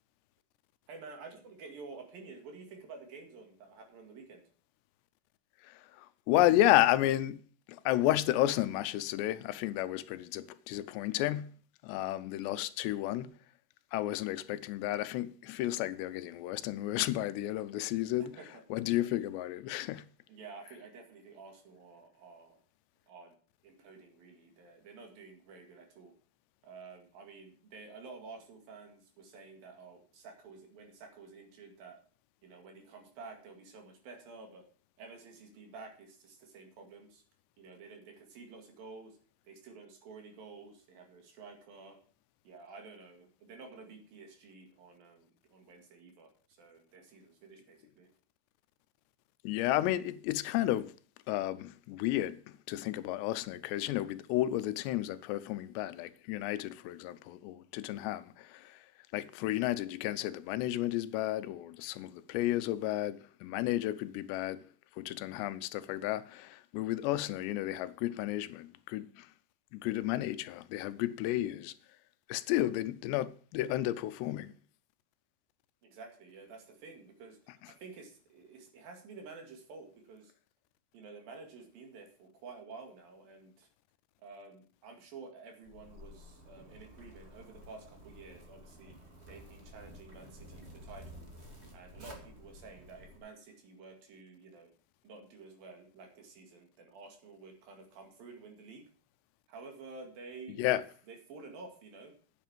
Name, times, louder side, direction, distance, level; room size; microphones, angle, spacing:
voice 1, 0.9-4.4 18.2-18.6 20.3-22.6 23.1-23.4 23.6-26.1 26.6-32.0 32.4-34.7 35.0-37.2 37.6-39.2 39.4-42.0 42.5-46.3 46.6-48.1 75.8-77.4 77.7-80.3 80.9-83.7 84.2-89.0 89.3-91.3 91.7-94.7 95.0-98.9 99.5-100.8 101.1-102.1, right 4 dB, 60° right, 3.7 m, -51 dB
voice 2, 5.6-7.4 7.7-11.5 11.8-13.3 13.9-18.3 18.7-20.0 49.4-50.9 51.3-52.4 52.7-58.8 59.1-64.6 65.0-69.3 69.7-71.7 72.3-74.5 100.6-100.8, left 14 dB, 85° left, 2.8 m, -32 dB
Zipper (clothing), 85.6-93.2, equal, 30° right, 1.3 m, -52 dB
9.3 x 7.8 x 7.2 m
omnidirectional pair, 4.9 m